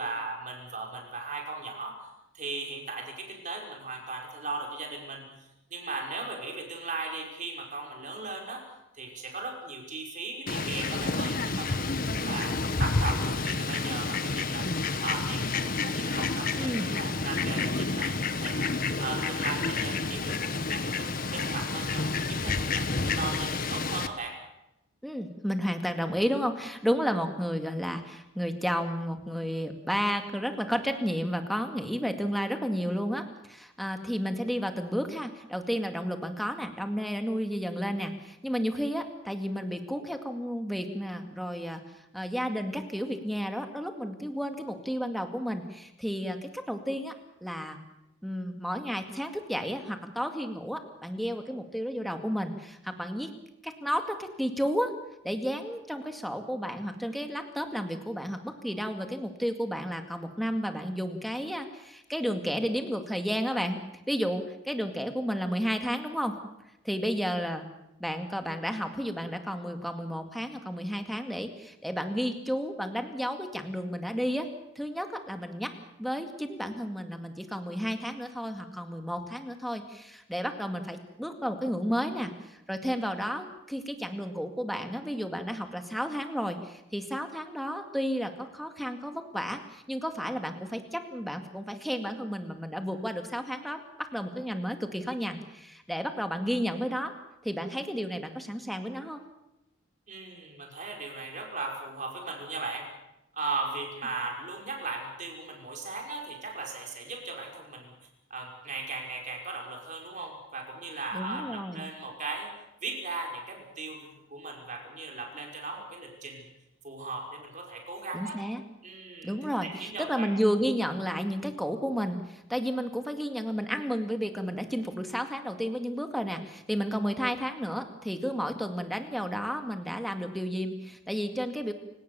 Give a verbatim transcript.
là mình, vợ mình và hai con nhỏ. Thì hiện tại thì cái kinh tế của mình hoàn toàn có thể lo được cho gia đình mình. Nhưng mà nếu mà nghĩ về tương lai đi, khi mà con mình lớn lên á, thì sẽ có rất nhiều chi phí đi kèm với cái việc mà mình phải bắt đầu bây giờ mà bây giờ ờ, Ừm. làm nghề của mình mà ờ, tương lai thì sẽ chịu được cái cái mặt hơn nữa, những cái lo cho mình tốt hơn các bạn. Ừm, mình hoàn toàn đồng ý, đúng hông? Đúng là một người, gọi là, người chồng, một người ba c rất là có trách nhiệm và có nghĩ về tương lai rất là nhiều luôn á. À, thì mình sẽ đi vào từng bước ha. Đầu tiên là động lực bạn có nè, đam mê đã nuôi dần lên nè. Nhưng mà nhiều khi á, tại vì mình bị cuốn theo công việc nè, rồi, à, ờ, gia đình các kiểu, việc nhà đó, đôi lúc mình cái quên cái mục tiêu ban đầu của mình. Thì, à, cái cách đầu tiên á là, ừm, mỗi ngày sáng thức dậy á, hoặc là tối khi ngủ á, bạn gieo vào cái mục tiêu đó vô đầu của mình, hoặc bạn viết các note á, các ghi chú á, để dán trong cái sổ của bạn hoặc trên cái laptop làm việc của bạn, hoặc bất kỳ đâu về cái mục tiêu của bạn là còn một năm và bạn dùng cái, a, cái đường kẻ để đếm ngược thời gian á bạn. Ví dụ cái đường kẻ của mình là mười hai tháng, đúng hông? Thì bây giờ là bạn c bạn đã học, ví dụ bạn đã còn mười còn mười một tháng hoặc còn mười hai tháng để để bạn ghi chú, bạn đánh dấu cái chặng đường mình đã đi á. Thứ nhất á là mình nhắc với chính bản thân mình là mình chỉ còn mười hai tháng nữa thôi hoặc còn mười một tháng nữa thôi, để bắt đầu mình phải bước vào một cái ngưỡng mới nè. Rồi thêm vào đó, khi cái chặng đường cũ của bạn á, ví dụ bạn đã học là sáu tháng rồi, thì sáu tháng đó tuy là có khó khăn, có vất vả, nhưng có phải là bạn cũng phải chấp bạn cũng phải khen bản thân mình mà mình đã vượt qua được sáu tháng đó, bắt đầu một cái ngành mới cực kỳ khó nhằn, để bắt đầu bạn ghi nhận với nó. Thì bạn thấy cái điều này bạn có sẵn sàng với nó hông? Ừm, mình thấy là điều này rất là phù hợp với mình luôn nha bạn. Ờ, việc mà luôn nhắc lại mục tiêu của mình mỗi sáng á, thì chắc là sẽ sẽ giúp cho bản thân mình, ờ, ngày càng ngày càng có động lực hơn, đúng hông? Và cũng như là, Đúng ờ, lập rồi. nên một cái viết ra những cái mục tiêu của mình và cũng như là lập lên cho nó một cái lịch trình phù hợp để mình có thể cố gắng Chính á. xác. Ừm, Đúng điều rồi, này khiến tức cho là mình bạn vừa ghi nhận lại những cái cũ của mình, tại vì mình cũng phải ghi nhận là mình ăn mừng với việc là mình đã chinh phục được sáu tháng đầu tiên với những bước rồi nè, thì mình còn mười hai tháng nữa, thì cứ mỗi tuần mình đánh vào đó mình đã làm được điều gì. Tại vì trên cái biểu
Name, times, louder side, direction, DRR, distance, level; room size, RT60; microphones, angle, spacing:
voice 1, 0.0-2.1 2.3-5.3 5.7-8.7 8.9-24.4 100.1-102.9 103.3-107.9 108.3-112.5 112.8-116.5 116.8-118.4 118.8-119.3 119.6-120.3, right 3 dB, 40° right, 2 dB, 5.6 m, -37 dB
Fowl, 10.5-24.1, left 3 dB, 45° left, 1.3 m, -30 dB
voice 2, 16.6-17.0 25.0-41.8 42.1-47.1 47.4-47.8 48.2-53.3 53.6-54.9 55.2-63.8 64.1-66.4 66.8-67.6 68.0-74.5 74.8-75.7 76.0-97.1 97.4-99.2 111.1-111.9 118.1-118.6 119.2-131.7, equal, ahead, 6 dB, 2.1 m, -32 dB
29.0 x 18.0 x 7.0 m, 0.89 s
head